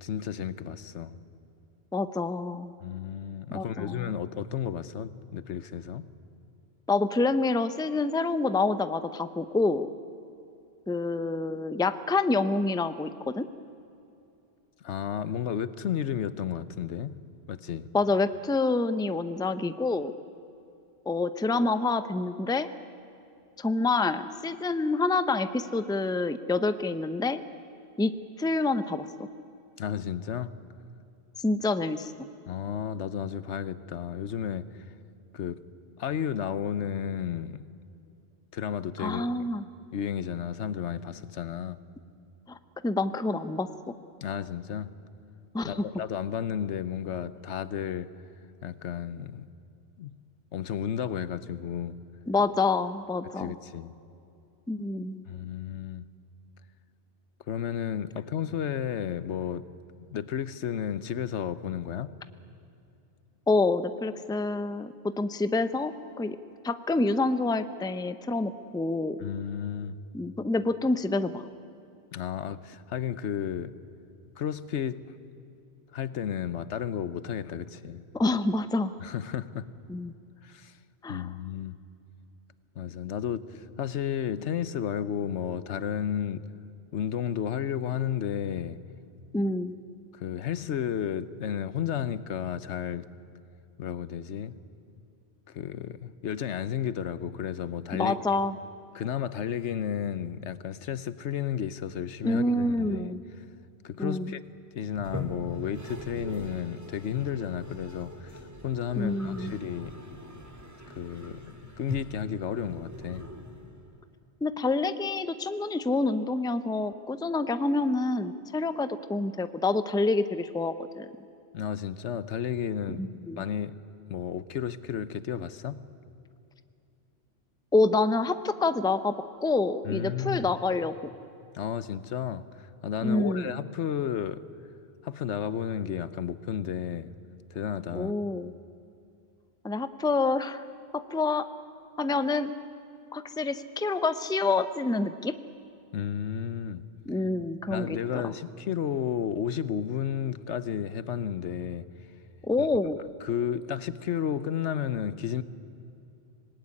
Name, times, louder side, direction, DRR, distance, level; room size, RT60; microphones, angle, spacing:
voice 1, 0.0-1.2 2.8-6.1 14.8-17.1 17.5-17.9 29.8-30.5 32.5-34.7 35.3-35.6 36.0-37.6 38.5-39.3 39.9-41.8 44.2-44.9 45.6-48.1 48.6-49.5 50.0-50.2 50.5-52.0 53.4-53.9 55.3-56.1 57.5-59.7 60.0-62.1 69.2-70.0 72.1-73.7 74.4-75.1 75.9-78.0 79.0-79.7 80.4-80.7 81.1-81.8 82.8-86.5 86.9-88.8 90.1-93.1 93.8-94.6 95.5-98.2 98.9-103.1 103.8-104.4 104.7-109.9 110.9-113.3 121.5-123.1 123.4-123.8 124.1-125.8 129.8-130.5 131.5-134.4 135.0-137.1 137.5-138.1 145.9-146.9 147.7-151.9 153.2-155.4, left 9 dB, 90° left, 15 dB, 1.1 m, -32 dB
voice 2, 1.9-2.7 3.5-4.1 6.9-9.9 10.9-13.5 17.9-20.1 21.1-22.7 23.6-27.4 28.0-28.1 28.4-29.3 31.4-32.1 39.0-39.6 42.5-42.6 42.8-43.9 45.5-45.8 52.3-53.5 54.7-55.2 63.5-66.4 66.6-69.2 70.1-71.4 78.1-78.9 79.9-80.1 81.0-81.3 89.3-89.7 97.9-98.6 102.2-103.2 104.0-104.4 109.0-109.5 114.4-121.1 122.9-123.4 127.7-129.1 129.4-130.9 133.0-133.5 137.9-138.5 139.6-140.6 140.9-141.5 142.0-142.5 143.1-145.4 147.1-148.0 152.4-153.0, left 3 dB, 5° left, 12 dB, 0.5 m, -27 dB
Toilet flush, 104.9-114.0, left 1 dB, 15° right, 1.8 m, -41 dB
25.5 x 19.0 x 9.8 m, 2.7 s
omnidirectional pair, 1.2 m